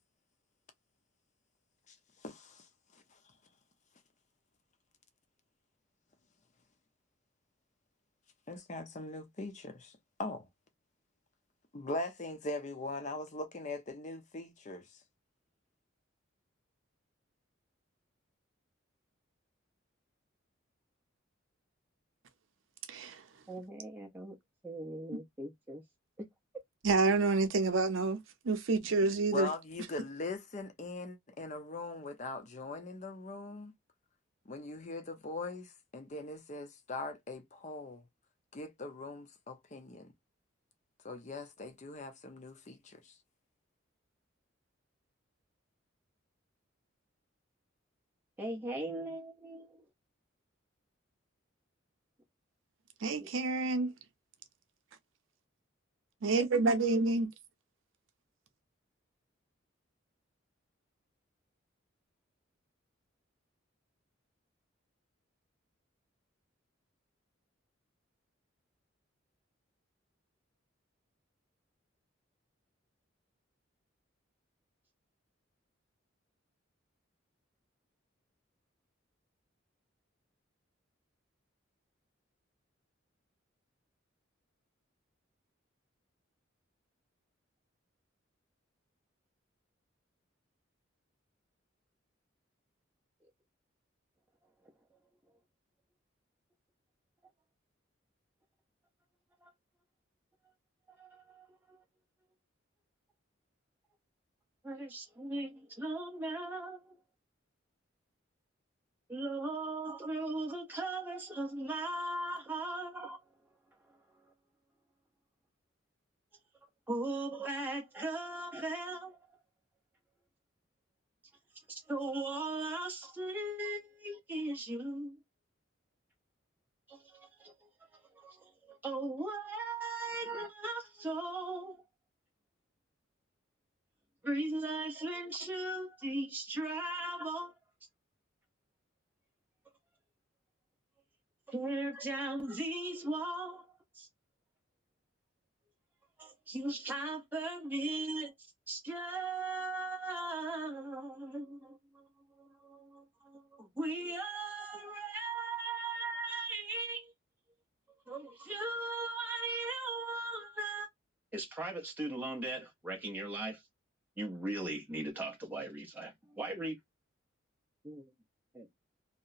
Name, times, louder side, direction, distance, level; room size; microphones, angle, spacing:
voice 1, 2.2-2.7 8.5-9.9 10.2-10.4 11.7-14.9 29.3-33.7 34.5-38.0 38.5-40.1 41.0-43.1, left 2 dB, 35° left, 0.5 m, -41 dB
voice 2, 22.9-23.2 26.8-28.2 28.4-29.5 53.0-53.9 56.2-57.3, right 3 dB, 75° right, 0.5 m, -28 dB
voice 3, 23.5-24.4 24.6-25.8 26.2-26.3 48.4-49.8 53.2-53.3 99.4-99.5 100.9-101.8 104.6-107.0 109.1-113.2 116.9-119.2 121.7-125.2 126.9-131.8 134.2-137.5 141.5-144.1 146.2-148.3 148.7-152.1 152.4-157.1 158.1-160.9 161.3-163.6 164.2-166.8 167.8-168.1 168.5-168.7, right 2 dB, 10° right, 0.5 m, -38 dB
2.8 x 2.0 x 2.4 m
head